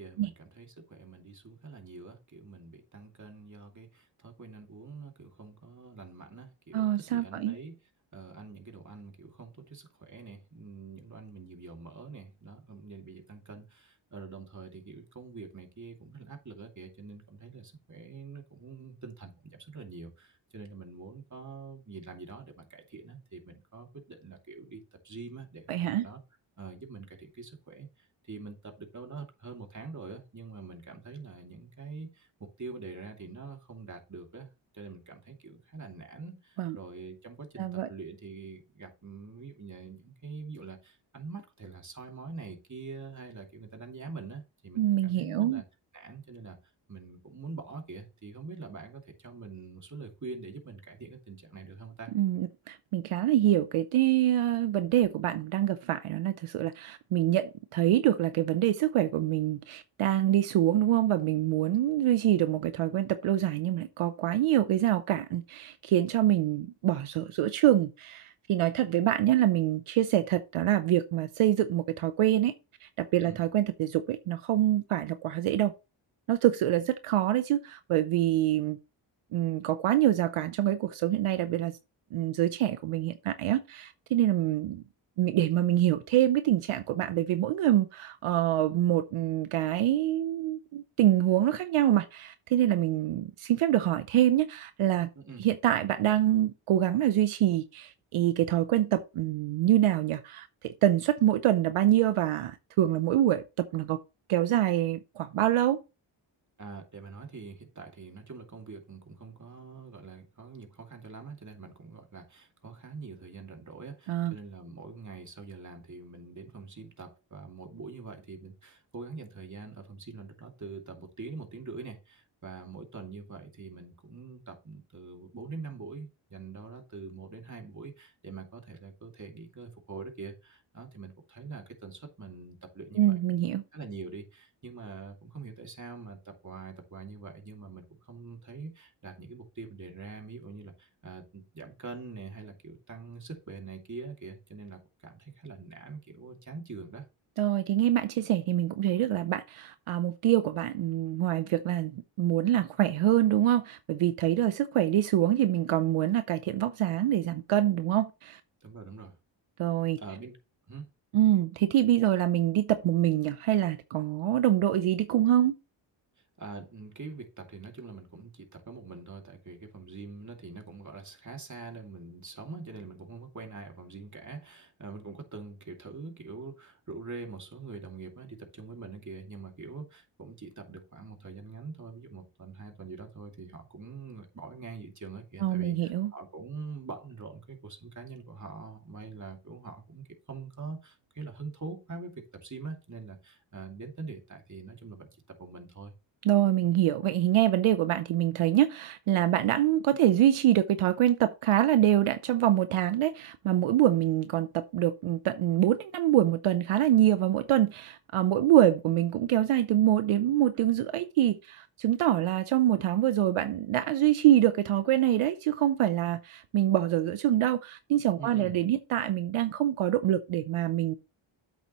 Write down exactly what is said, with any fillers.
Giờ mình cảm thấy sức khỏe mình đi xuống khá là nhiều á, kiểu, mình bị tăng cân do cái thói quen ăn uống nó, kiểu, không có lành mạnh á, kiểu, Ờ, thích gì sao ăn vậy? nấy, ờ, ăn những cái đồ ăn mà, kiểu, không tốt cho sức khỏe nè, ừm, những đồ ăn mà nhiều dầu mỡ nè, đó, ừm, nên bị tăng cân. Ờ, đồng thời thì, kiểu, công việc này kia cũng rất là áp lực á kìa, cho nên cảm thấy là sức khỏe nó cũng tinh thần cũng giảm sút rất là nhiều. Cho nên là mình muốn có gì làm gì đó để mà cải thiện á, thì mình có quyết định là, kiểu, đi tập gym á, để Vậy có thể hả? đó, ờ, giúp mình cải thiện cái sức khỏe. Thì mình tập được đâu đó hơn một tháng rồi á, nhưng mà mình cảm thấy là những cái mục tiêu đề ra thì nó không đạt được á, cho nên mình cảm thấy, kiểu, khá là nản. Vâng, Rồi trong quá trình ra tập vậy. luyện thì gặp, ừm, ví dụ như là những cái ví dụ là ánh mắt có thể là soi mói này kia, hay là, kiểu, người ta đánh giá mình á, thì mình Ừm, mình cảm thấy rất hiểu. là nản, cho nên là mình cũng muốn bỏ kìa. Thì không biết là bạn có thể cho mình một số lời khuyên để giúp mình cải thiện cái tình trạng này được không ta? Ừm, mình khá là hiểu cái cái, ơ, vấn đề của bạn đang gặp phải, đó là thực sự là mình nhận thấy được là cái vấn đề sức khỏe của mình đang đi xuống, đúng không? Và mình muốn duy trì được một cái thói quen tập lâu dài nhưng mà lại có quá nhiều cái rào cản khiến cho mình bỏ dở giữa chừng. Thì nói thật với bạn nhé là mình chia sẻ thật đó là việc mà xây dựng một cái thói quen ấy, đặc biệt là Ừm, thói quen tập thể dục ấy, nó không phải là quá dễ đâu. Nó thực sự là rất khó đấy chứ, bởi vì, ừm, có quá nhiều rào cản trong cái cuộc sống hiện nay, đặc biệt là ừm, giới trẻ của mình hiện tại á. Thế nên là, ừm, mình để mà mình hiểu thêm cái tình trạng của bạn, bởi vì mỗi người, ờ, một, ừm, cái tình huống nó khác nhau mà. Thế nên là mình xin phép được hỏi thêm nhé, là ừm, ừm. hiện tại bạn đang cố gắng là duy trì ý cái thói quen tập, ừm, như nào nhỉ? Thế tần suất mỗi tuần là bao nhiêu và thường là mỗi buổi tập nó có kéo dài khoảng bao lâu? À, để mà nói thì hiện tại thì nói chung là công việc cũng không có, gọi là, có nhiều khó khăn cho lắm á, cho nên mình cũng, gọi là, có khá nhiều thời gian rảnh rỗi á. Ờ, Cho nên là mỗi ngày sau giờ làm thì mình đến phòng gym tập và mỗi buổi như vậy thì mình cố gắng dành thời gian ở phòng gym là đâu đó từ tầm một tiếng đến một tiếng rưỡi nè. Và mỗi tuần như vậy thì mình cũng tập từ bốn đến năm buổi, dành đâu đó từ một đến hai buổi để mà có thể là cơ thể nghỉ ngơi phục hồi đó kìa. Đó, thì mình cũng thấy là cái tần suất mình tập luyện như vậy ừm, mình cũng hiểu. khá là nhiều đi. Nhưng mà cũng không hiểu tại sao mà tập hoài, tập hoài như vậy nhưng mà mình cũng không thấy đạt những cái mục tiêu mình đề ra, ví dụ như là, à, giảm cân nè, hay là, kiểu, tăng sức bền này kia á kìa, cho nên là cũng cảm thấy khá là nản, kiểu, chán chường đó. Rồi, thì nghe bạn chia sẻ thì mình cũng thấy được là bạn à, mục tiêu của bạn, ừm, ngoài việc là muốn là khỏe hơn, đúng không? Bởi vì thấy được sức khỏe đi xuống thì mình còn muốn là cải thiện vóc dáng để giảm cân, đúng không? Đúng rồi, đúng rồi. Rồi, Ờ, bên ừm ừm, thế thì bây giờ là mình đi tập một mình nhỉ? Hay là có đồng đội gì đi cùng không? À, ừm, cái việc tập thì nói chung là mình cũng chỉ tập có một mình thôi, tại vì cái phòng gym nó thì nó cũng, gọi là, khá xa nơi mình sống á, cho nên là mình cũng không có quen ai ở phòng gym cả. Ờ, mình cũng có từng, kiểu, thử, kiểu, rủ rê một số người đồng nghiệp á đi tập trung với mình á kìa, nhưng mà, kiểu, cũng chỉ tập được khoảng một thời gian ngắn thôi, ví dụ một tuần, hai tuần gì đó thôi thì họ cũng bỏ ngang giữa chừng á kìa. Ờ, Tại mình vì hiểu. họ cũng bận rộn cái cuộc sống cá nhân của họ, may là, kiểu, họ cũng, kiểu, không có, cái là, hứng thú quá với việc tập gym á, cho nên là, à, đến tới hiện tại thì nói chung là vẫn chỉ tập một mình thôi. Rồi, mình hiểu. Vậy thì nghe vấn đề của bạn thì mình thấy nhá, là bạn đã có thể duy trì được cái thói quen tập khá là đều đặn trong vòng một tháng đấy. Mà mỗi buổi mình còn tập được, tận bốn đến năm buổi một tuần khá là nhiều và mỗi tuần, ờ, mỗi buổi của mình cũng kéo dài từ một đến một tiếng rưỡi thì chứng tỏ là trong một tháng vừa rồi bạn đã duy trì được cái thói quen này đấy, chứ không phải là mình bỏ dở giữa chừng đâu. Nhưng chẳng Ừm, qua là ừm. đến hiện tại mình đang không có động lực để mà mình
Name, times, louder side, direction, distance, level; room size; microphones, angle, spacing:
voice 1, 0.0-7.8 8.1-26.2 26.6-32.3 32.6-34.5 34.7-45.6 45.9-46.6 46.9-52.1 73.2-73.4 95.2-95.5 106.6-147.1 158.6-159.2 160.0-160.4 160.7-160.9 166.4-195.9 218.2-218.5, right 4 dB, 35° right, 2.5 m, -44 dB
voice 2, 6.7-7.5 25.7-26.0 36.6-36.8 37.6-37.9 44.8-45.6 52.1-72.5 72.8-75.7 76.3-78.8 79.3-81.8 82.1-84.8 85.2-95.1 95.4-104.0 104.3-105.8 114.1-114.4 133.0-133.6 147.4-158.4 159.6-160.0 161.1-165.5 185.4-186.1 196.2-220.9, right 13 dB, 80° right, 0.7 m, -25 dB
8.1 x 7.1 x 3.0 m
cardioid pair, 65°, 49 cm